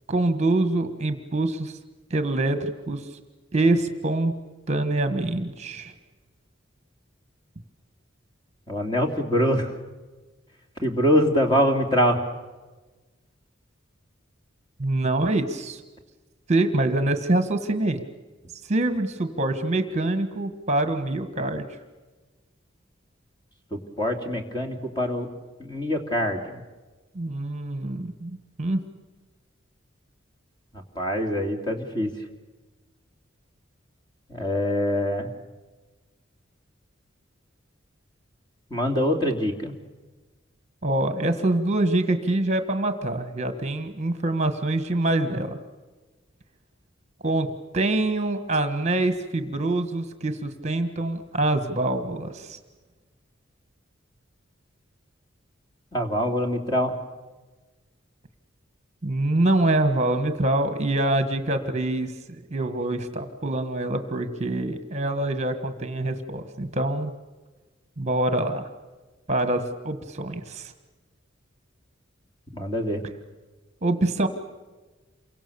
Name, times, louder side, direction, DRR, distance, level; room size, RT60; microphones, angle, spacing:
voice 1, 0.1-1.8 2.1-3.2 3.5-4.3 4.7-5.9 14.8-15.8 16.5-18.0 18.6-21.8 27.1-28.8 40.8-45.6 47.2-52.6 59.0-67.1 68.0-68.7 69.3-70.7 73.8-74.3, right 2 dB, 35° right, 8 dB, 1.5 m, -25 dB
voice 2, 8.7-9.7 10.8-12.2 23.7-25.3 25.6-26.6 31.0-32.1 34.3-35.3 38.7-39.7 55.9-57.0 72.5-73.0, equal, 20° left, 3 dB, 2.8 m, -24 dB
28.5 x 24.0 x 7.1 m, 1.2 s
head